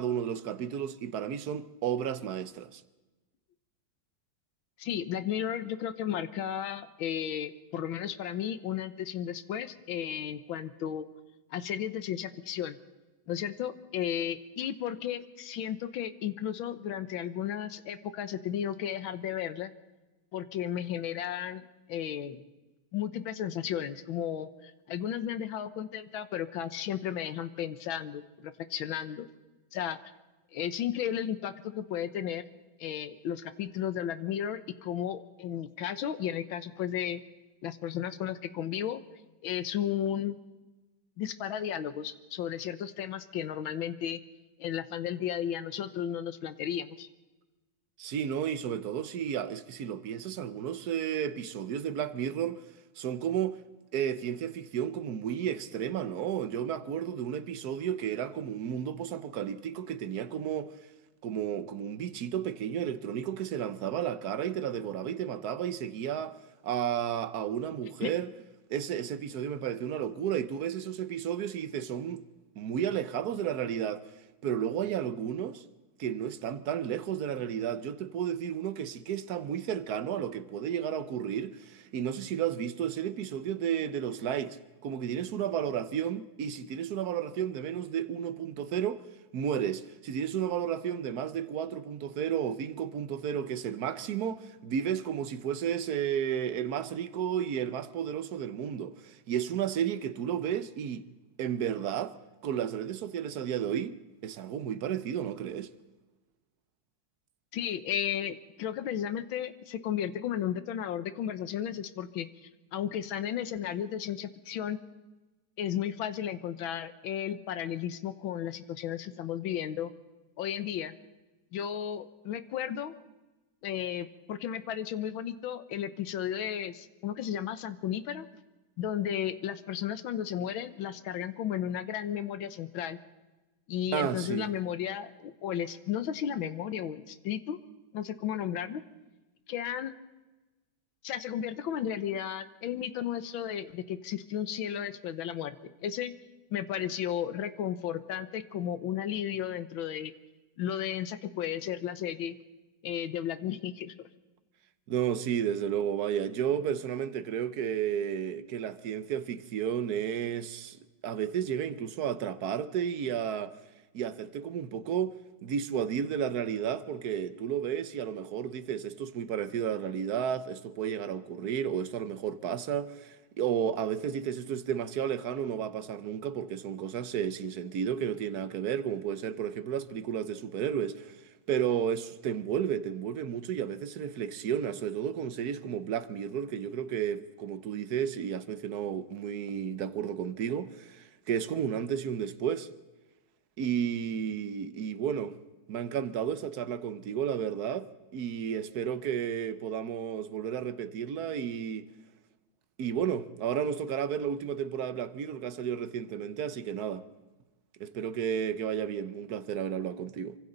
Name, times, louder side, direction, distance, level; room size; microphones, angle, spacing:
voice 1, 0.0-2.8 48.0-52.6 53.0-53.6 53.9-60.7 61.2-66.4 66.6-68.3 68.7-72.2 72.6-74.1 74.4-75.6 76.0-89.0 89.3-101.0 101.4-102.2 102.4-103.9 104.2-105.7 133.9-134.5 154.9-160.8 161.0-163.5 163.9-165.1 165.4-192.7 193.6-195.3 195.7-197.9 198.1-201.9 202.8-207.0 207.8-210.4, right 9 dB, 60° right, 1.3 m, -32 dB
voice 2, 4.8-11.1 11.5-12.8 13.3-19.7 20.3-22.4 22.9-29.3 29.7-30.0 30.5-32.4 32.8-37.2 37.6-39.0 39.4-40.4 41.2-44.2 44.6-47.1 68.0-68.1 107.5-112.3 112.7-114.8 115.6-119.9 120.4-120.9 121.5-122.9 123.6-128.3 128.8-133.0 133.7-137.6 137.9-138.8 139.5-139.9 141.0-146.2 146.5-150.1 150.6-152.4 152.8-154.1, left 10 dB, 80° left, 1.8 m, -34 dB
26.5 x 24.5 x 4.0 m
omnidirectional pair, 2.2 m